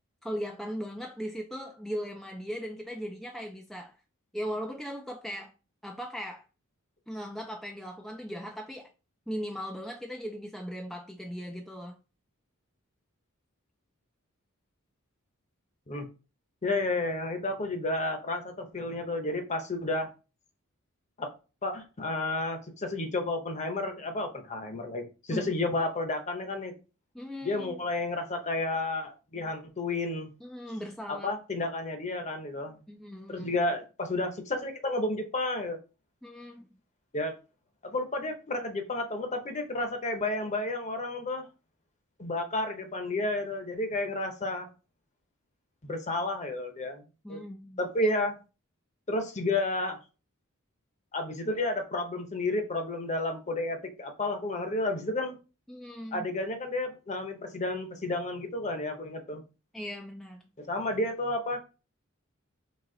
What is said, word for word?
kelihatan banget di situ dilema dia dan kita jadinya kayak bisa ya walaupun kita tetap kayak apa kayak menganggap apa yang dilakukan tuh jahat tapi minimal banget kita jadi bisa berempati ke dia gitu loh. Hmm. Ya, ya, ya, itu aku juga perasa tuh feel-nya tuh. Jadi pas sudah apa uh, sukses uji coba Oppenheimer apa Oppenheimer lagi sukses uji coba peledakannya kan nih hmm. dia mulai ngerasa kayak dihantuin hmm, bersalah apa tindakannya dia kan gitu hmm. terus juga pas sudah sukses nih kita ngebom Jepang gitu. hmm. Ya aku lupa dia pernah ke Jepang atau enggak tapi dia ngerasa kayak bayang-bayang orang tuh kebakar di depan dia gitu jadi kayak ngerasa bersalah gitu dia hmm. tapi ya terus juga abis itu dia ada problem sendiri, problem dalam kode etik apalah aku nggak ngerti. Abis itu kan hmm. adegannya kan dia ngalamin persidangan-persidangan gitu kan ya, aku ingat tuh. Iya benar. Ya sama dia tuh apa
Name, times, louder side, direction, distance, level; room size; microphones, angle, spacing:
voice 1, 0.2-4.0 4.3-5.5 5.8-6.5 7.1-8.9 9.3-12.0 25.3-25.5 27.1-27.8 30.4-31.4 32.9-33.5 36.2-36.7 47.2-48.1 55.7-56.3 59.7-60.4, equal, ahead, 0.3 m, -38 dB
voice 2, 16.6-20.1 21.2-21.3 21.6-26.7 27.4-30.3 31.2-32.8 33.3-35.8 37.1-37.3 37.8-41.5 42.2-44.7 45.8-47.0 47.3-47.4 47.8-48.3 49.1-50.0 51.1-55.4 56.1-59.4 60.7-61.6, left 2 dB, 35° left, 0.8 m, -31 dB
4.2 x 2.8 x 3.8 m
head